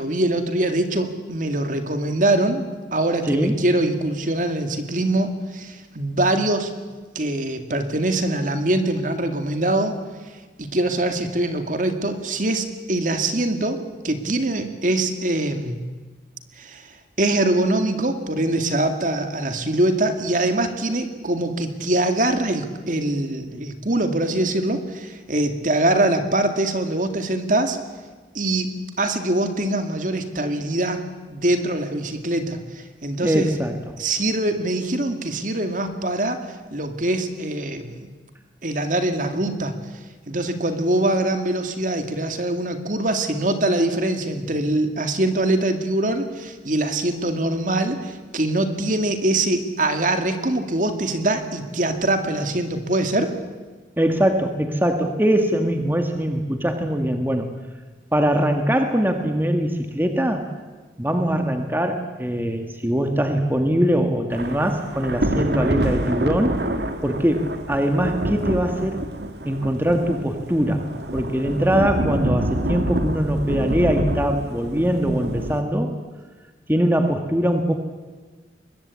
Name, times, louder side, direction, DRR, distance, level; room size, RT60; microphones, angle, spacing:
voice 1, 0.0-2.6 2.9-6.7 7.1-10.0 10.6-15.8 16.6-16.9 17.2-27.8 28.3-28.7 29.0-31.0 31.3-33.5 34.0-36.4 36.7-38.1 38.6-39.8 40.3-53.3, right 1 dB, 45° right, 7 dB, 2.3 m, -23 dB
voice 2, 33.2-33.7 54.0-57.5 58.1-60.5 61.0-66.6 67.0-69.0 69.4-75.9 76.7-77.7, equal, 10° right, 5 dB, 1.6 m, -22 dB
Thunder / Rain, 64.3-75.6, right 1 dB, 65° right, 2.0 m, -27 dB
24.0 x 21.5 x 8.6 m, 1.4 s
head